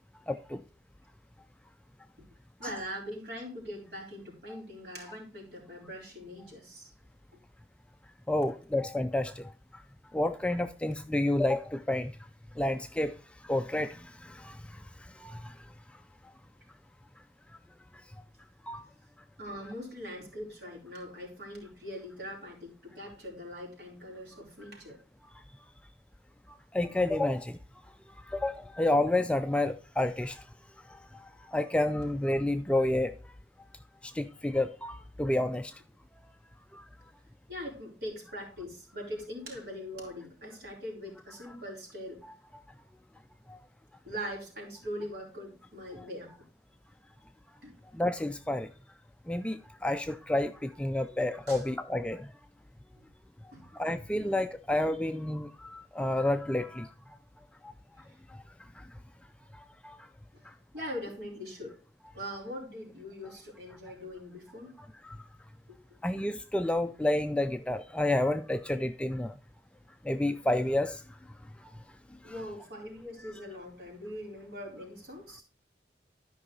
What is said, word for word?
up to? Well, I've been trying to get back into painting. I haven't picked up a brush in ages. Oh, that's fantastic. What kind of things do you like to paint? Landscape, portrait? Uh, mostly landscapes right now. I find it really therapeutic to capture the light and colors of nature. I can imagine. I always admire artists. I can barely draw a stick figure, to be honest. Yeah, it takes practice, but it's incredibly rewarding. I started with a simple still lives and slowly worked my way up. That's inspiring. Maybe I should try picking up a hobby again. I feel like I have been in a rut lately. Yeah, you definitely should. Uh, what did you used to enjoy doing before? I used to love playing the guitar. I haven't touched it in uh, maybe five years. Wow, five years is a long time. Do you remember many songs?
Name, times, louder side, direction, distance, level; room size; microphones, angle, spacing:
voice 1, 0.3-0.6 2.6-2.7 4.5-4.6 8.3-9.5 10.1-12.1 12.6-13.2 13.4-14.8 15.2-15.5 18.7-18.9 26.5-27.6 28.3-30.4 30.9-33.1 34.0-35.7 36.7-36.8 42.2-42.3 43.5-43.6 46.0-46.1 47.9-48.7 49.3-52.3 53.7-56.9 57.6-57.7 58.3-58.4 59.5-60.0 64.8-65.2 66.0-69.3 70.0-71.0, left 1 dB, 5° left, 0.3 m, -30 dB
voice 2, 2.6-6.9 19.4-25.0 37.5-42.2 44.0-46.3 47.6-47.7 51.5-51.6 53.5-53.7 60.7-61.8 62.1-64.7 72.2-75.4, equal, 60° right, 3.9 m, -41 dB
12.5 x 5.4 x 3.8 m
head